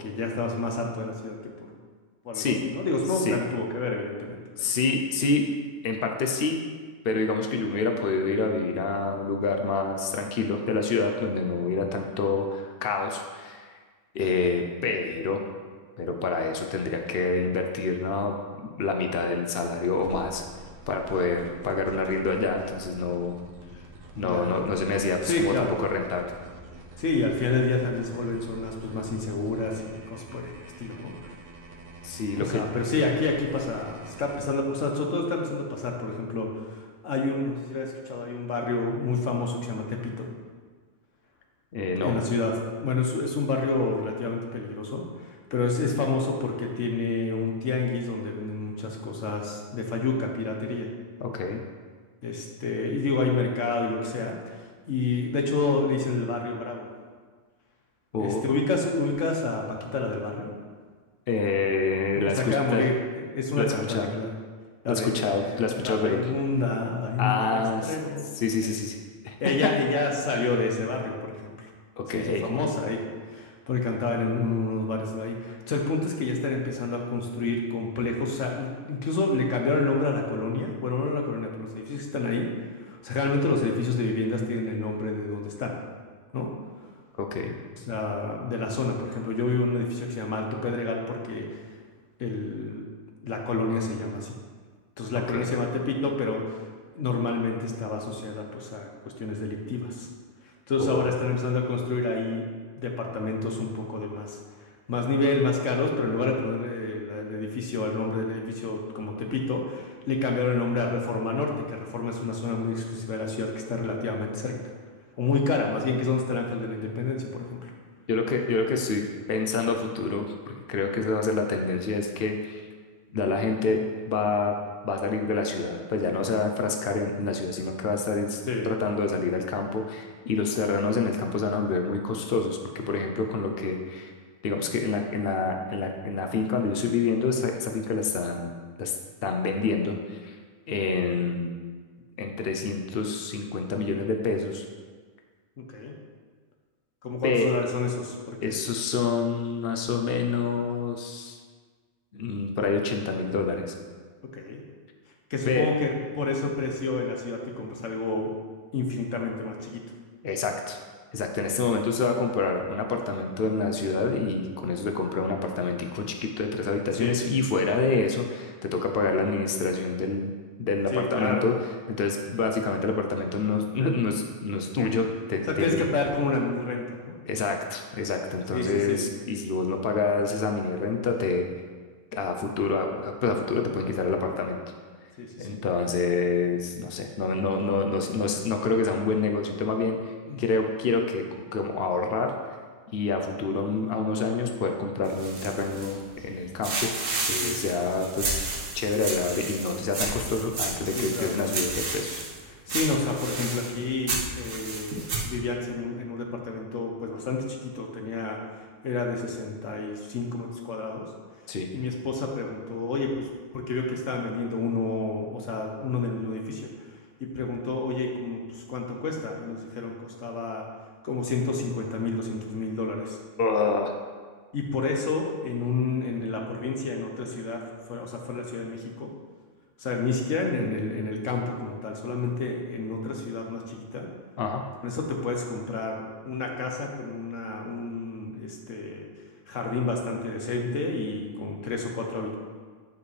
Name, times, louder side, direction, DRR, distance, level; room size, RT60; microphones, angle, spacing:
voice 1, 0.0-1.7 2.2-4.7 24.2-24.5 25.2-25.7 27.0-29.8 30.1-30.5 30.8-31.3 32.3-40.3 42.0-50.9 52.2-54.6 54.9-56.9 58.2-60.5 62.1-62.9 63.3-64.3 64.8-68.3 68.6-68.7 69.4-71.7 72.1-82.5 82.7-85.7 86.3-86.5 87.9-91.7 92.2-92.9 93.2-94.3 95.0-96.7 96.9-98.9 99.2-100.1 100.7-102.4 102.8-104.4 104.9-114.5 115.2-117.7 128.5-128.6 145.6-145.9 147.0-148.6 154.2-154.6 155.3-158.3 158.7-159.8 166.9-167.2 170.9-171.4 175.5-177.2 178.5-179.0 185.2-185.6 190.3-190.4 197.4-197.6 200.9-201.3 202.7-208.4 208.8-211.1 211.7-216.7 217.2-220.7 221.0-223.2 224.5-229.1 229.8-234.1 234.8-239.1 239.5-242.4, left 3 dB, 80° left, 2 dB, 1.3 m, -29 dB
voice 2, 4.6-5.5 5.8-6.6 7.0-13.7 14.1-15.4 16.0-18.4 18.6-20.4 20.9-23.4 24.2-26.3 32.0-32.6 41.7-42.2 51.2-51.6 58.1-58.4 61.3-62.8 63.6-64.1 64.9-66.2 67.2-68.0 68.4-69.0 69.2-69.5 72.0-72.5 87.2-87.5 95.3-95.5 100.8-101.1 118.1-122.6 123.1-124.6 124.8-134.1 134.4-138.9 139.2-140.4 140.7-141.5 142.2-144.6 147.2-147.5 148.4-151.4 152.1-153.7 155.5-155.7 160.2-160.8 161.1-170.3 170.6-171.6 171.9-175.8 177.3-181.5 182.1-184.6 185.4-191.3 191.5-192.3 192.9-196.9 197.3-198.4 198.7-202.2 211.5-211.7 223.4-223.9 234.4-234.6, left 4 dB, 55° left, 4 dB, 0.8 m, -27 dB
sound 1, 20.0-34.4, right 2 dB, 55° right, 1.0 m, -46 dB
sound 2, 195.1-196.2 196.6-202.4 202.7-205.3, right 3 dB, 85° right, 1.4 m, -32 dB
9.4 x 5.2 x 3.2 m, 1.5 s
omnidirectional pair, 1.3 m